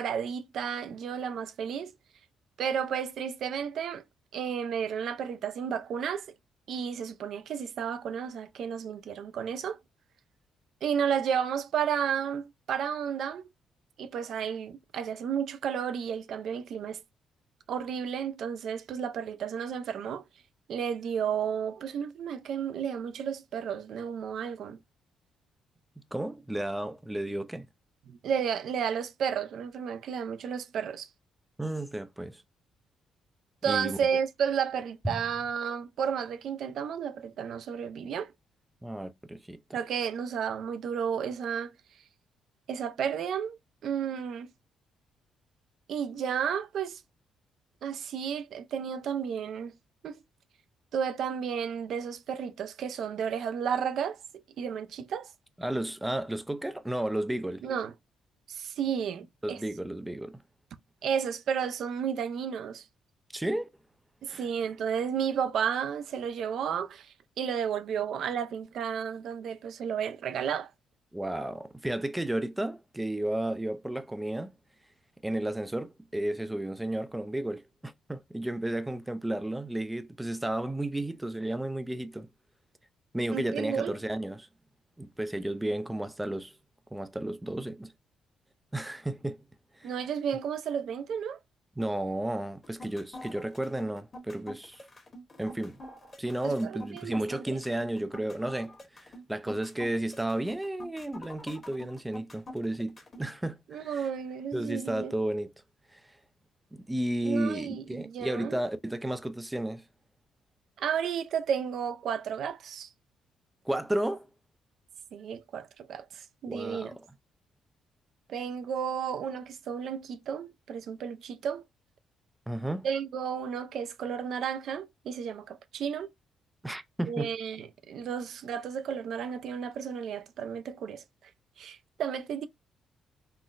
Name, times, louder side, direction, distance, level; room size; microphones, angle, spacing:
voice 1, 0.0-1.9 2.6-4.0 4.3-6.3 6.7-9.8 10.8-13.4 14.0-17.0 17.7-20.2 20.7-24.8 28.1-31.1 33.6-38.3 39.7-41.7 42.7-44.5 45.9-47.0 47.8-49.7 50.0-50.2 50.9-54.2 54.6-55.3 57.6-57.9 58.5-59.6 61.0-62.9 64.2-70.7 83.3-83.9 89.8-91.4 96.4-97.4 103.7-105.1 107.2-108.6 110.8-112.9 115.1-116.9 118.3-121.6 122.8-126.1 127.1-131.0 131.6-132.5, right 7 dB, 70° right, 0.4 m, -32 dB
voice 2, 26.0-27.7 31.6-32.4 33.7-34.0 35.0-35.2 38.8-39.6 55.6-57.7 59.4-60.4 63.3-63.7 64.3-64.5 71.1-74.5 75.2-82.3 83.1-84.5 85.0-86.5 86.9-87.9 88.7-89.4 89.8-89.9 91.8-94.8 95.4-95.8 96.2-104.1 104.5-105.5 105.9-106.0 106.7-109.8 113.7-114.3 116.5-117.0 122.5-122.9 126.6-127.3, right 1 dB, 10° right, 0.4 m, -33 dB
sound 1, 92.6-103.2, left 1 dB, 30° left, 1.2 m, -46 dB
3.8 x 2.0 x 2.4 m
cardioid pair, 90°, 0 cm